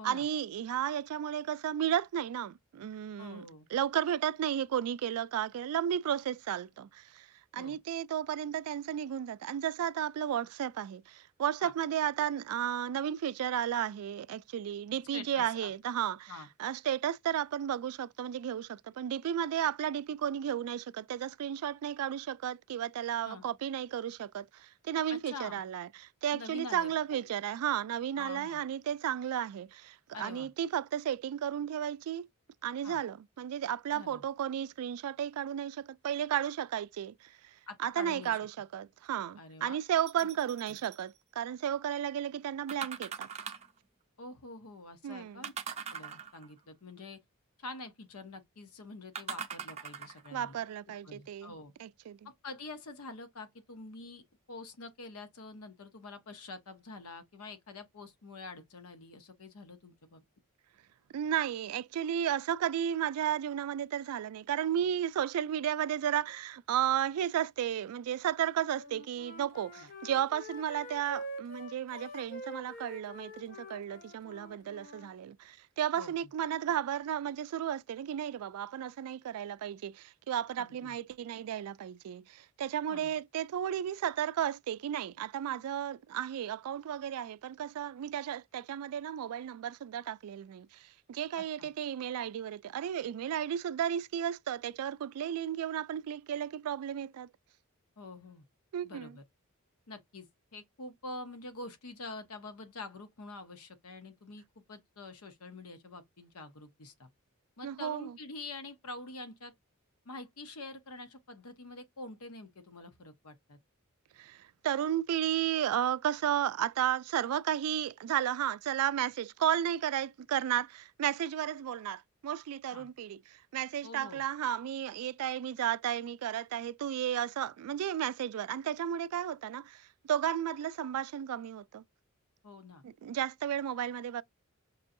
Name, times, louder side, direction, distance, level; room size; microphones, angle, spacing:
voice 1, 0.0-7.3 7.5-16.3 16.6-32.3 32.6-37.3 37.8-43.3 45.0-45.5 50.3-51.5 51.8-52.2 61.1-90.7 91.1-97.3 98.7-99.2 107.6-108.2 114.2-114.4 114.6-131.8 132.8-134.2, right 10 dB, 80° right, 0.3 m, -33 dB
voice 2, 3.2-3.7 7.6-7.8 11.6-11.7 15.1-15.7 16.3-16.5 23.2-23.4 25.1-25.6 26.3-27.3 28.2-28.6 30.1-30.5 32.8-33.0 33.9-34.2 37.7-38.4 39.4-39.8 40.7-40.8 44.2-45.5 45.9-47.2 47.6-50.6 51.0-51.7 52.2-54.2 54.5-60.2 69.8-69.9 76.0-76.1 80.6-80.9 82.9-83.2 91.4-91.7 98.0-98.5 98.8-99.2 99.9-104.4 104.7-107.1 107.6-109.5 110.0-113.6 122.7-122.9 123.8-124.2 132.4-132.8, left 2 dB, 85° left, 0.8 m, -46 dB
sound 1, 40.1-41.0 42.7-43.8 45.4-46.6 49.1-50.3 51.0-51.1, right 7 dB, 30° right, 0.5 m, -41 dB
Wind instrument woodwind instrument, 68.7-75.1, equal, 40° left, 0.5 m, -46 dB
5.3 x 2.6 x 2.6 m
head